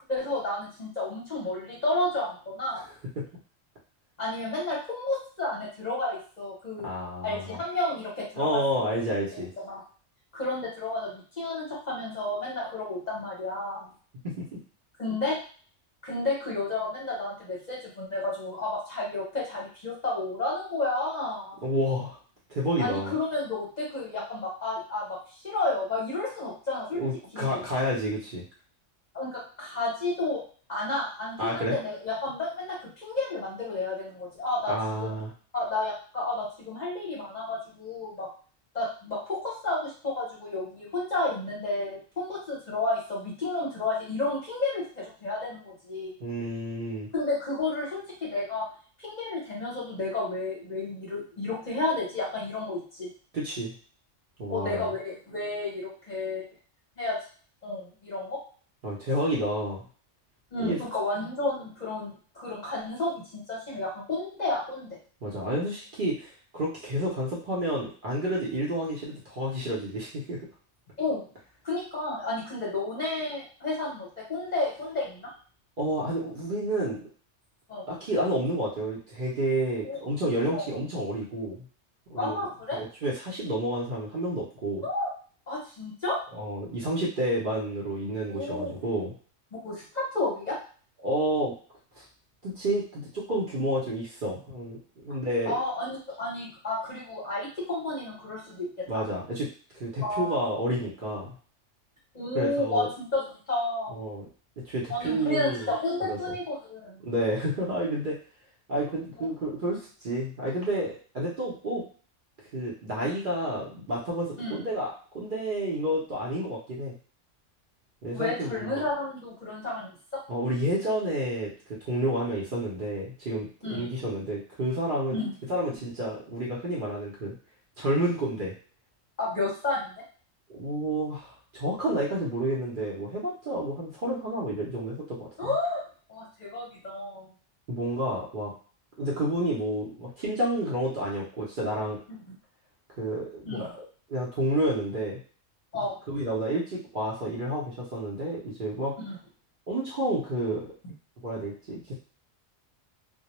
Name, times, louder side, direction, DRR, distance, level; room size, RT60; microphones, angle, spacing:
voice 1, 0.1-2.8 4.2-6.9 7.2-8.6 9.6-9.8 10.3-13.9 15.0-15.4 16.0-21.6 22.8-27.0 27.3-27.5 29.1-30.4 30.7-34.7 35.0-35.1 35.5-38.3 38.7-46.1 47.1-48.6 49.0-53.1 54.5-56.4 57.0-57.2 57.6-58.4 60.5-64.9 71.0-71.2 71.6-75.3 77.7-77.9 79.8-80.0 80.5-80.6 82.2-82.8 84.8-85.1 85.5-86.2 88.3-88.8 89.6-90.6 95.4-98.9 100.0-100.4 102.1-104.0 104.9-107.0 114.4-114.6 118.1-119.9 123.6-123.9 125.1-125.3 129.2-129.9 135.4-135.8 136.1-137.3 142.1-142.3 143.5-143.6 145.7-146.0 149.0-149.2, left 2 dB, 40° left, -5 dB, 0.7 m, -31 dB
voice 2, 6.8-7.6 8.4-9.5 14.2-14.5 21.6-22.2 22.5-23.1 26.9-28.4 31.4-31.7 34.7-35.3 46.2-47.1 53.3-53.7 54.4-54.9 58.8-59.9 60.6-60.8 65.2-70.4 75.8-77.0 77.9-81.6 82.1-82.4 82.7-84.8 86.3-89.1 91.0-91.5 91.9-92.0 92.4-94.8 95.0-95.6 98.9-99.5 99.8-101.4 102.3-102.9 103.9-104.2 104.6-105.7 106.0-106.2 107.0-108.2 108.7-111.8 112.5-117.0 118.0-118.8 120.3-125.2 125.5-127.3 127.8-128.5 130.5-135.5 137.7-138.5 139.0-142.0 143.0-143.7 144.1-145.2 146.1-149.0 149.7-150.7 151.2-151.9, right 1 dB, 55° right, -4 dB, 0.7 m, -30 dB
2.2 x 2.0 x 2.9 m, 0.40 s
omnidirectional pair, 1.3 m